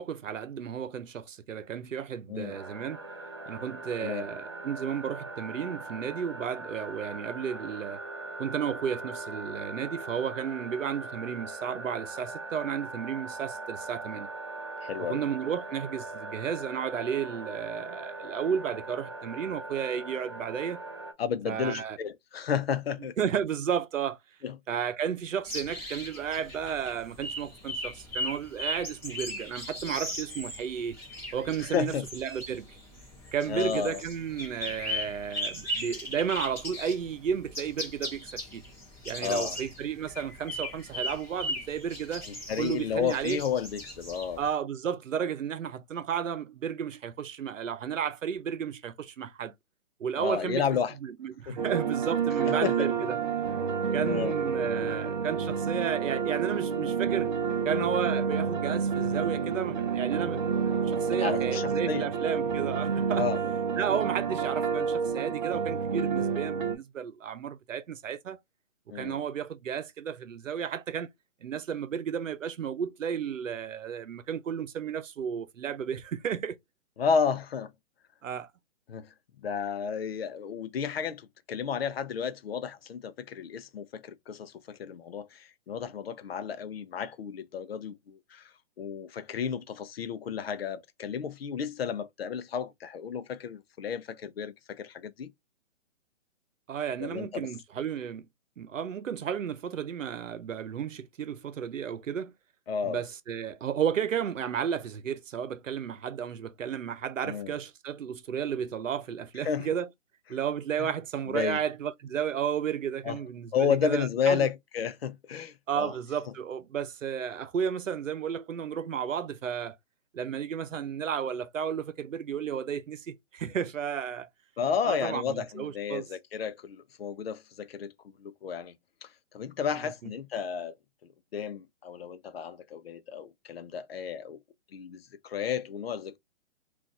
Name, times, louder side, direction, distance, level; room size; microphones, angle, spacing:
voice 1, 0.0-3.0 3.5-8.0 8.4-14.3 15.1-20.8 21.5-22.0 23.2-24.2 24.7-31.0 31.3-32.8 33.3-38.6 39.0-42.2 42.6-43.4 44.4-49.5 50.0-50.7 51.0-53.2 53.9-57.3 57.6-63.3 63.8-68.4 68.9-71.1 71.4-76.6 78.2-78.5 96.7-98.3 98.6-102.3 102.8-109.9 110.3-114.5 115.7-119.8 120.1-124.3 124.8-126.1 129.8-130.1, right 8 dB, 90° right, 0.7 m, -33 dB
sound 1, 2.5-21.1, right 2 dB, 20° right, 0.4 m, -40 dB
voice 2, 14.8-15.2 21.2-23.1 24.4-24.6 31.6-32.1 33.5-34.0 39.2-39.6 42.3-44.4 50.2-50.9 51.5-51.6 52.4-52.9 54.0-54.4 61.2-62.1 63.1-63.4 68.9-69.2 77.0-77.7 78.9-79.1 79.4-88.4 88.8-95.3 97.0-97.5 102.7-103.0 107.2-107.6 109.4-109.7 110.8-110.9 111.3-111.6 113.0-113.2 113.5-115.9 124.6-127.9 128.2-128.7 129.0-129.1 129.3-130.8 131.3-134.4 134.7-136.2, left 7 dB, 55° left, 0.6 m, -32 dB
sound 2, 25.4-44.5, equal, 5° left, 0.9 m, -38 dB
sound 3, 51.6-66.8, right 6 dB, 40° right, 0.8 m, -29 dB
2.5 x 2.3 x 3.9 m
hypercardioid pair, 155°, 37 cm